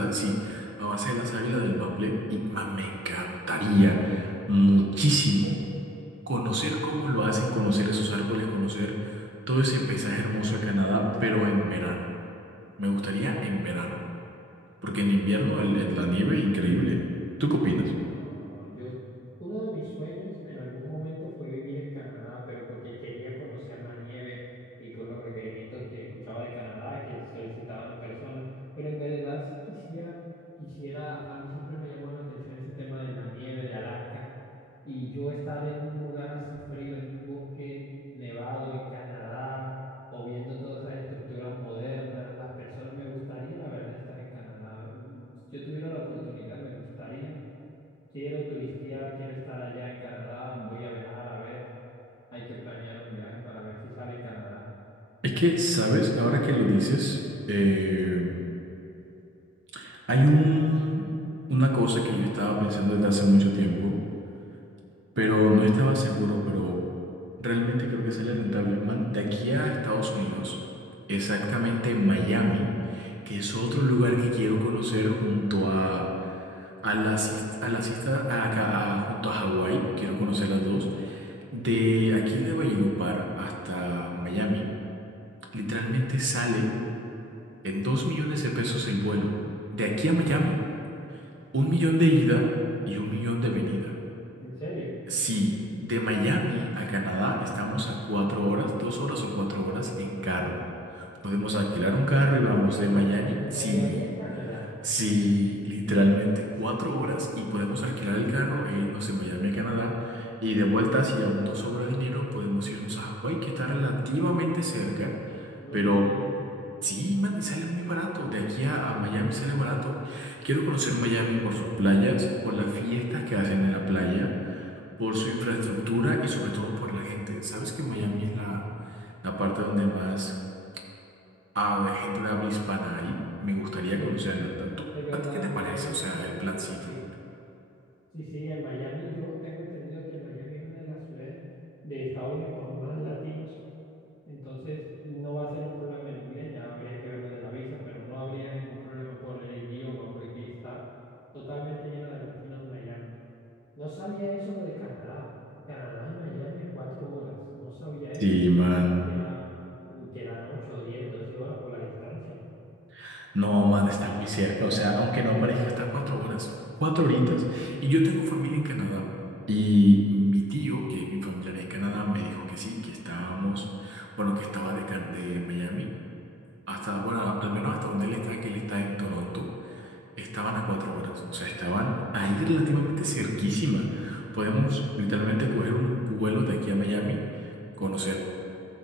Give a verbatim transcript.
Sí, no va a ser las Águilas del Maple y ah, me encantaría muchísimo conocer cómo lo hacen, conocer esos árboles, conocer todo ese paisaje hermoso de Canadá, pero en verano. Me gustaría en verano, porque en invierno el- el- la nieve es increíble. ¿Tú qué opinas? Yo, uno de mis sueños en algún momento fue vivir en Canadá, pero porque quería conocer la nieve y por los requerimientos que escuchaba de Canadá que solicitaban personas. Pero en verdad sí quisiera, quisiera, a mí siempre me llamó la atención ese tema de la nieve de Alaska y yo estar en un lugar así frío, en un bosque nevado en Canadá o viendo todas esas estructuras modernas, las personas, me gustaría la verdad estar en Canadá. Si yo tuviera la oportunidad, me gustaría. Quiero turistear, quiero estar allá en Canadá, voy a viajar a ver. Hay que planear un viaje para ver si sale Canadá. Es que, ¿sabes? Ahora que lo dices, eh, hay un, una cosa que yo estaba pensando desde hace mucho tiempo, pero no estaba seguro, pero realmente creo que sería rentable. Man, de aquí a Estados Unidos, exactamente en Miami, que es otro lugar que quiero conocer junto a, a las, is- a las islas, a- acá, a- junto a Hawái, quiero conocer las dos. De aquí de Valledupar hasta Miami, literalmente sale en dos millones de pesos el vuelo. De aquí a Miami, un millón de ida y un millón de venida. ¿En serio? Si de Miami a Canadá estamos a cuatro horas, dos horas o cuatro horas en carro. Podemos alquilar un carro y vamos de Miami. De ahí a Sí, Canadá. sí, literalmente cuatro horas y podemos alquilar el carro e irnos de Miami a Canadá. Y de vuelta, si aún nos sobra dinero, podemos irnos a Hawái, que está relativamente cerca. Pero Ok. sí, man, y sale muy barato. De aquí a, a Miami sale barato. Quiero conocer Miami por sus playas, por las fiestas que hacen en la playa, por su infraestructura y sobre todo por la gente. ¿Sabes que Miami es la, la parte donde más ah, de gente de habla hispana hay? Me gustaría Sí, conocerla. ¿Tú- es ¿A ti qué te verdad. parece? O Miami sea, el tiene, plancito. sí. Sí, sí, en Miami yo tengo entendido que Miami es una de las ciudades de Estados Unidos con más latinos. Entonces no va a ser un problema el inglés, ya habría que ver lo de la visa, pero no habría ningún problema por el idioma porque está totalmente lleno de latinos Miami. No sabía eso lo de Canadá. Canadá y Miami a cuatro horas. No sabía eso. Sí, Yo pensaba man. que era, que eran ocho, diez, doce horas por la distancia. No, man, está muy cerca. O sea, aunque no parezca, está a cuatro horas. Cuatro horitas. Y yo tengo familia en Canadá. Y mi tío, que es mi familiar en Canadá, me dijo que sí, que estábamos, bueno, que estaba de, Can- de Miami hasta, bueno, al menos hasta donde él está, que él está en Toronto, estaban a cuatro horas. O sea, estaban ahí relativamente cerquísima. Podemos literalmente coger un vuelo de aquí a Miami, conocer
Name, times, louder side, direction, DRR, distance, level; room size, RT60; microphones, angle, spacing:
voice 1, 0.0-5.5 6.3-12.1 12.8-14.0 14.8-17.0 17.4-17.9 55.2-57.2 57.5-58.4 59.7-61.1 61.5-63.9 65.2-66.8 67.4-70.6 71.1-84.7 85.5-86.7 87.6-89.3 89.7-90.6 91.5-92.4 92.9-93.9 95.1-95.5 95.8-100.6 100.9-104.1 104.8-116.0 116.8-128.6 129.2-130.3 131.5-134.9 135.3-136.9 158.2-159.0 162.9-166.5 166.8-169.0 169.5-175.9 176.7-187.5 187.8-188.2, equal, 60° right, 0 dB, 1.3 m, -26 dB
voice 2, 18.1-19.0 19.4-24.4 24.8-28.4 28.8-29.4 29.7-30.2 30.6-34.2 34.8-37.8 38.1-39.7 40.1-47.4 48.1-51.6 52.3-54.6 94.4-94.9 102.3-104.7 115.6-116.4 133.9-134.1 134.9-137.1 138.1-141.4 141.8-143.5 144.3-150.8 151.3-153.1 153.8-155.3 155.7-159.4 159.9-162.4, equal, 20° left, -12 dB, 2.1 m, -37 dB
15.0 x 6.9 x 4.1 m, 2.9 s
head